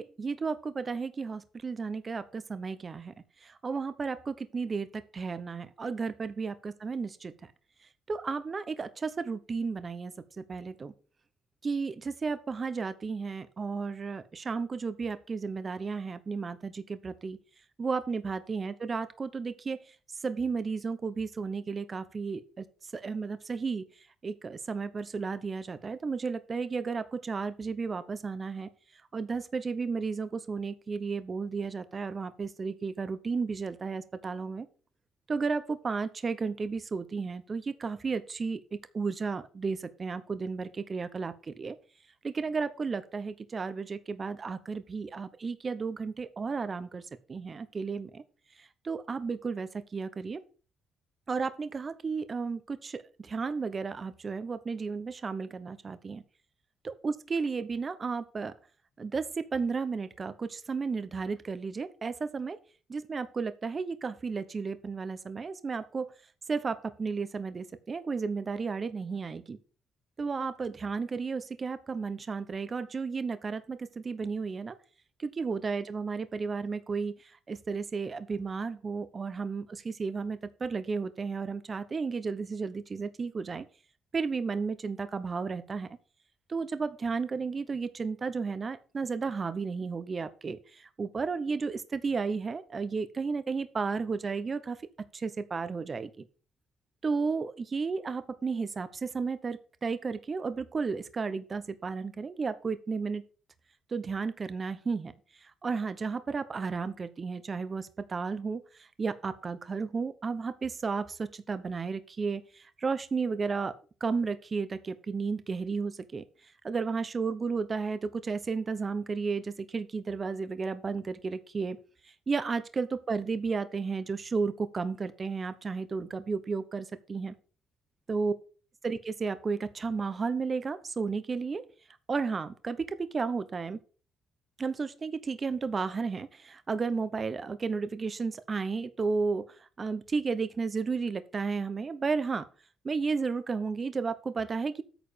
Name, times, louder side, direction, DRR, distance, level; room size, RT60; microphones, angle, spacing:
voice 1, 0.0-3.1 3.4-4.9 5.1-7.5 8.1-10.9 11.6-17.4 17.8-19.9 20.2-22.7 22.9-23.8 24.2-28.7 29.1-34.7 35.3-38.6 38.9-41.8 42.2-47.0 47.3-48.2 48.6-50.4 51.3-56.2 56.8-58.5 59.0-62.6 62.9-66.1 66.5-69.6 70.2-74.8 75.2-83.6 84.1-85.9 86.5-94.8 95.1-96.3 97.0-103.2 103.9-105.1 105.4-121.8 122.0-127.3 128.1-128.3 128.8-131.6 132.1-133.8 134.6-139.4 139.8-142.5 142.8-144.8, right 4 dB, 35° right, 13 dB, 1.0 m, -33 dB
8.9 x 5.0 x 6.8 m, 0.37 s
cardioid pair, 90°, 0 cm